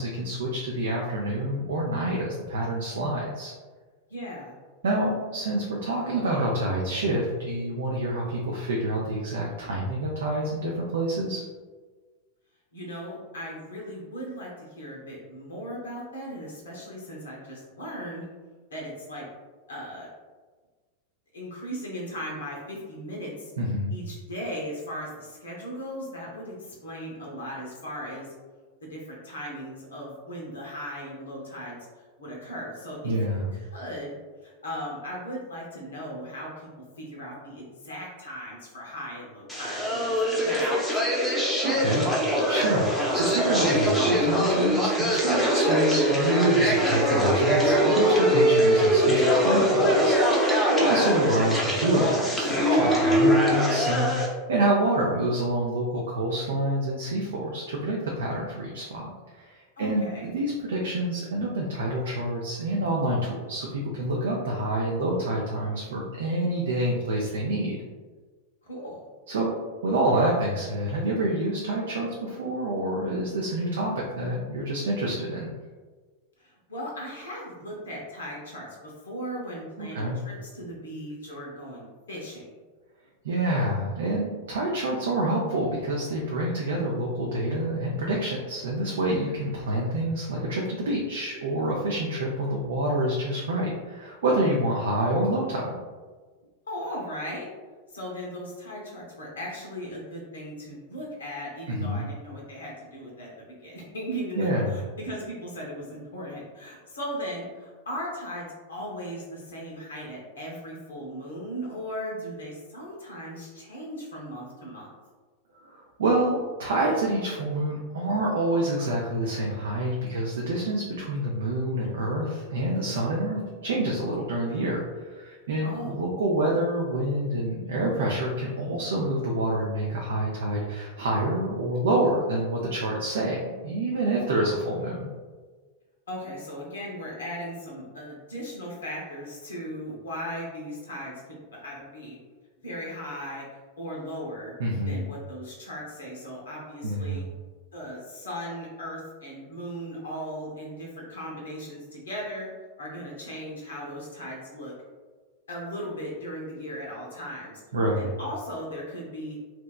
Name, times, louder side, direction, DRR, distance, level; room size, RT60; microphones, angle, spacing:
voice 1, 0.0-3.5 4.8-11.4 23.6-24.0 33.0-33.5 41.6-54.1 54.5-67.8 69.3-69.5 69.8-75.5 79.8-80.2 83.2-95.7 101.7-102.1 104.3-104.8 115.5-124.8 125.1-135.1 144.6-145.0 146.8-147.2 157.7-158.1, right 1 dB, 65° right, -2 dB, 0.3 m, -27 dB
voice 2, 4.1-4.6 12.7-18.2 18.7-19.2 19.7-20.1 21.3-23.5 23.9-28.3 28.8-34.1 34.4-36.7 37.0-40.2 40.4-40.8 51.1-51.4 59.8-60.3 68.6-69.0 76.4-82.5 96.7-97.5 97.9-103.3 103.6-114.9 125.5-126.0 136.1-142.2 142.6-143.4 143.8-144.5 144.9-147.2 147.7-152.5 152.8-154.7 155.5-157.6 158.0-159.4, equal, 70° left, -3 dB, 0.6 m, -37 dB
sound 1, 39.5-54.3, equal, 5° left, 0.5 m, -22 dB
2.7 x 2.1 x 2.2 m, 1.4 s
figure-of-eight pair, 90°, 0 cm